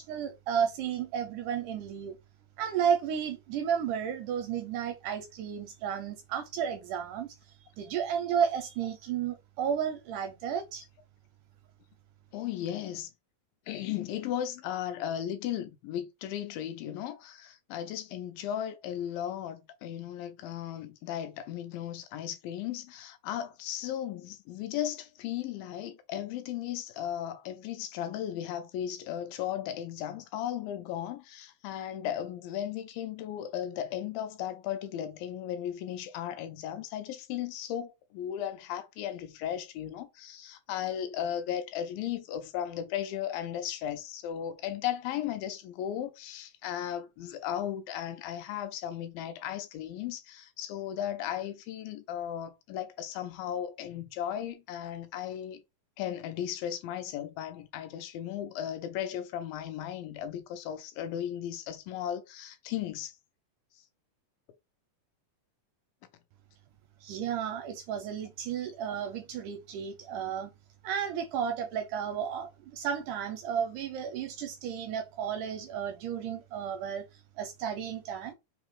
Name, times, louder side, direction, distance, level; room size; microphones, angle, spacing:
voice 1, 0.0-2.2 2.6-7.4 7.8-10.8 67.0-70.5 70.8-77.0 77.4-78.3, right 8 dB, 80° right, 1.8 m, -33 dB
voice 2, 12.3-13.1 13.7-55.6 56.0-63.2, left 10 dB, 85° left, 2.3 m, -36 dB
5.4 x 2.0 x 3.0 m
omnidirectional pair, 4.0 m